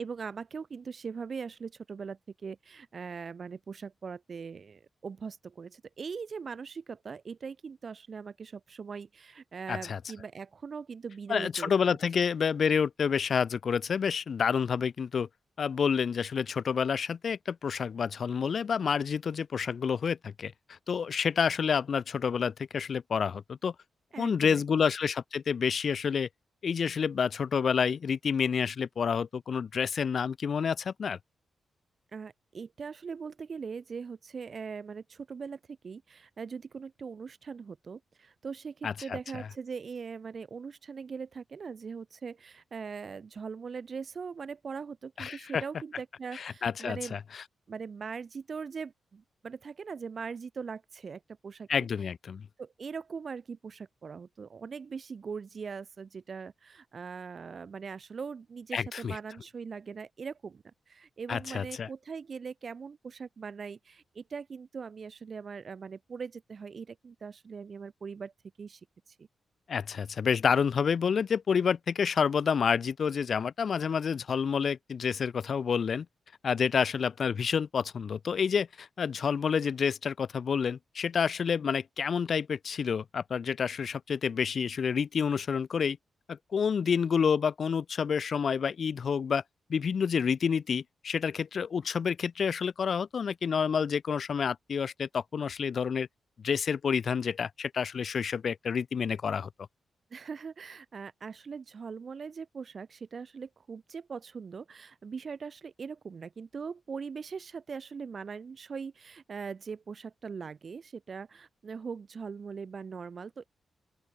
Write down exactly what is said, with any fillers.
এবং আমাকেও কিন্তু সেভাবেই আসলে ছোটবেলা থেকে অ্যা মানে পোশাক পরাতে অভ্যস্ত করেছে। তো এই যে মানসিকতা এটাই কিন্তু আসলে আমাকে সবসময় অ্যা আচ্ছা, আচ্ছা। কিংবা এখনো কিন্তু আ বিনয়ী করে ছোটবেলা তুলেছে। থেকে বে বেড়ে উঠতে বেশ সাহায্য করেছে। বেশ দারুণভাবে কিন্তু আ বললেন যে আসলে ছোটবেলার সাথে একটা পোশাক বা ঝলমলে বা মার্জিত যে পোশাকগুলো হয়ে থাকে। তো সেটা আসলে আপনার ছোটবেলা থেকে আসলে পরা হতো। তো কোন একদম, ড্রেসগুলো একদম। আসলে সবচাইতে বেশি আসলে এই যে আসলে বা ছোটবেলায় রীতি মেনে আসলে পড়া হতো, কোন ড্রেসের নাম কি মনে আছে আপনার? আ এটা আসলে বলতে গেলে যে হচ্ছে অ্যা মানে ছোটবেলা থেকেই অ্যা যদি কোনো একটা অনুষ্ঠান হতো, তো সেক্ষেত্রে আচ্ছা, দেখা আচ্ছা। যাচ্ছে যে এ মানে অনুষ্ঠানে গেলে থাকে না যে হচ্ছে অ্যা ঝলমলে ড্রেসও মানে পরা হতো কিন্তু সেটাও কিন্তু একটা আচ্ছা, মানে, আচ্ছা। মানে মার্জিতর যে মানে থাকে না যে মার্জিত লাগছে একটা পোশাকে। একদমই, একদমই। তো এরকম আরকি পোশাক পরা হতো। অনেক বেশি গর্জিয়াস যেটা আ মানে আসলেও নিজের সাথে একদমই, একদমই। মানানসই লাগে না, এরকম না। এবং আচ্ছা, মানে আচ্ছা। কোথায় গেলে কেমন পোশাক মানাই, এটা কিন্তু আমি আসলে আমার আ মানে পড়ে যেতে হয়। এটা কিন্তু আসলে আমি আমার পরিবার থেকেই শিখেছি। আচ্ছা, আচ্ছা। বেশ দারুণভাবেই বললেন যে পরিবার থেকে সর্বদা মার্জিত যে জামাটা মাঝে, মাঝে ঝলমলে একটি ড্রেসের কথাও বললেন। আ যেটা আসলে আপনার ভীষণ পছন্দ। তো এই যে আ ঝলমলে যে ড্রেসটার কথা বললেন, সেটা আসলে মানে কেমন টাইপের ছিল? আপনার যেটা আসলে সবচাইতে বেশি আসলে রীতি অনুসরণ করেই আ কোন দিনগুলো বা কোন উৎসবের সময় বা ঈদ হোক বা বিভিন্ন যে রীতিনীতি সেটার ক্ষেত্রে উৎসবের ক্ষেত্রে আসলে করা হতো? নাকি নরমাল যেকোনো সময় আত্মীয় আসলে তখন আসলে এই ধরনের ড্রেসের পরিধান যেটা, সেটা আসলে শৈশবে একটা রীতি মেনে করা হতো? আ আসলে ঝলমলে যে পোশাক সেটা আসলে খুব যে পছন্দ, বিষয়টা আসলে এরকম না। কিন্তু পরিবেশের সাথে আসলে মানানসই অ্যা যে পোশাকটা লাগে সেটা হোক ঝলমলে বা নরমাল। তো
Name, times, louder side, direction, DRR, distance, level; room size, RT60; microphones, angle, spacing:
voice 1, 0.0-12.0 24.1-24.8 32.1-47.2 47.7-51.7 52.6-68.3 68.6-68.8 69.2-69.3 100.1-113.5, right 5 dB, 50° right, 0.6 m, -41 dB
voice 2, 9.7-10.0 11.3-15.3 15.6-23.7 24.2-26.3 26.6-31.2 38.8-39.2 45.2-45.6 46.3-47.4 51.7-52.5 58.7-59.2 61.3-61.9 69.7-76.1 76.4-86.0 86.3-89.4 89.7-96.1 96.4-99.5, left 6 dB, 55° left, 0.6 m, -29 dB
open air
cardioid pair, 110°, 0 cm